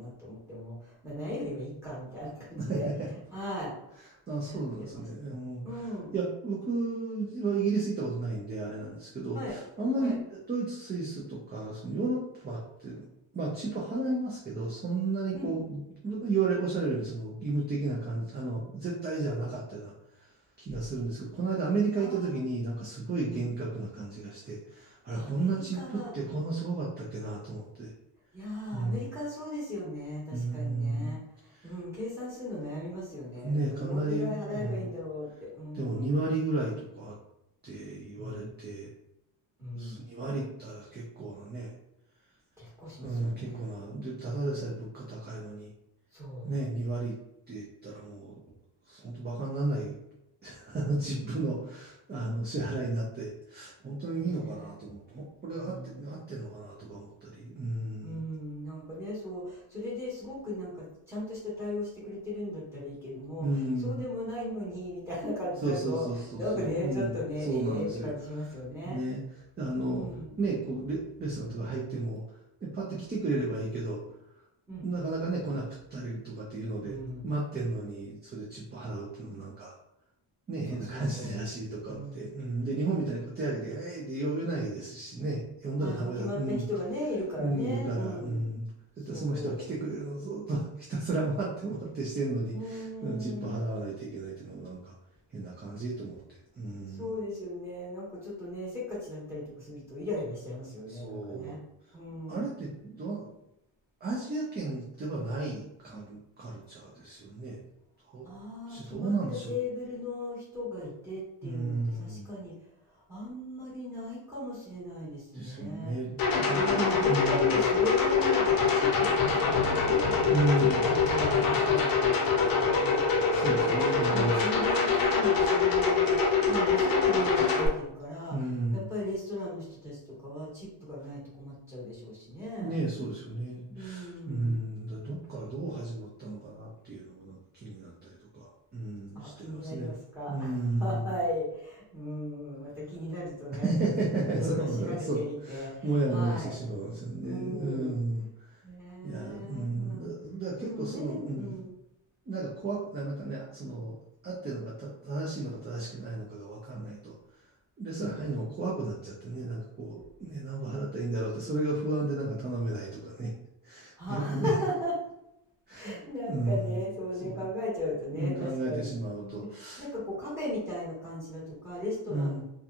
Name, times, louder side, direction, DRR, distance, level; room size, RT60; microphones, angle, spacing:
voice 1, 0.0-2.9 3.3-3.7 4.5-5.3 5.6-6.1 9.3-9.6 10.0-10.2 15.3-15.5 22.0-22.3 23.3-23.4 25.1-26.4 28.3-31.2 31.6-36.2 38.2-38.5 39.6-40.0 42.6-43.6 46.1-46.6 50.9-51.3 54.2-54.7 55.6-56.0 58.0-69.0 69.9-70.4 72.9-73.1 74.7-74.9 76.8-77.3 80.6-81.3 81.9-82.3 85.8-88.4 89.0-89.6 92.5-93.6 96.9-101.6 101.9-102.5 108.2-112.5 112.9-115.9 116.5-132.7 133.7-134.6 139.1-146.6 147.2-148.0 148.6-150.1 150.6-151.7 158.0-158.2 164.0-164.9 165.7-172.4, left 1 dB, 5° right, -8 dB, 1.3 m, -37 dB
voice 2, 4.3-5.6 6.1-10.2 10.5-13.1 13.3-19.9 20.6-27.9 28.7-29.0 30.3-31.1 33.4-34.8 35.8-37.2 37.6-38.9 39.7-41.7 43.0-45.7 46.4-47.1 47.5-48.3 48.9-49.9 50.4-58.2 63.4-64.0 65.6-67.1 67.5-68.1 68.9-69.2 69.6-70.0 70.4-72.2 72.6-74.0 74.8-75.6 75.9-77.0 77.2-79.7 80.5-86.6 87.4-88.7 89.0-94.9 95.3-96.2 96.6-97.1 100.9-101.6 102.3-103.3 104.0-107.6 108.1-108.3 108.7-109.4 111.4-112.3 115.3-117.5 120.3-120.9 123.3-124.4 128.3-128.9 132.6-138.1 138.3-139.9 140.3-141.1 143.6-145.2 145.5-148.2 149.0-151.6 152.3-153.9 154.2-157.1 157.8-163.3 163.6-164.5 165.7-166.0 166.3-166.5 167.2-167.4 168.2-169.8 172.1-172.4, right 2 dB, 25° right, -5 dB, 0.3 m, -33 dB
sound 1, 116.2-127.7, left 5 dB, 50° left, 0.5 m, -25 dB
2.8 x 2.3 x 2.4 m, 0.83 s
wide cardioid pair, 165°, 47 cm